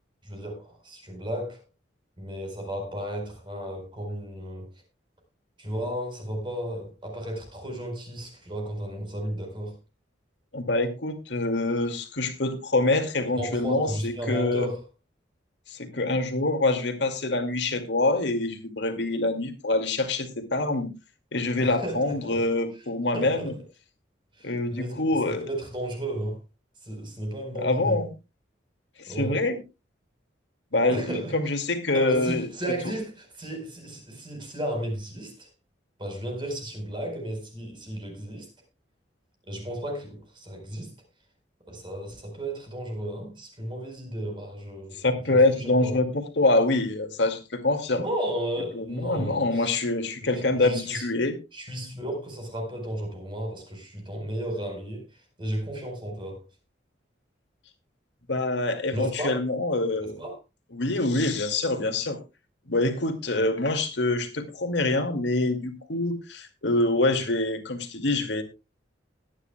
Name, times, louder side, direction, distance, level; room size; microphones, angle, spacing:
voice 1, 0.2-1.6 2.2-4.7 5.6-9.8 13.3-14.8 21.6-22.4 23.1-23.5 24.4-26.4 26.8-28.0 29.1-29.4 30.9-31.4 31.9-35.5 36.0-38.5 39.5-40.9 41.7-45.0 45.3-46.0 47.9-49.7 50.2-51.1 51.5-56.4 58.9-59.3 60.2-60.4, right 1 dB, 25° right, 4.4 m, -34 dB
voice 2, 10.5-14.7 15.7-20.9 21.3-23.5 24.4-25.5 27.5-28.1 29.0-29.6 30.7-32.5 44.9-48.0 48.7-51.4 58.3-60.2 60.7-62.2 62.7-68.4, left 2 dB, 70° left, 2.2 m, -25 dB
21.0 x 10.0 x 2.3 m
head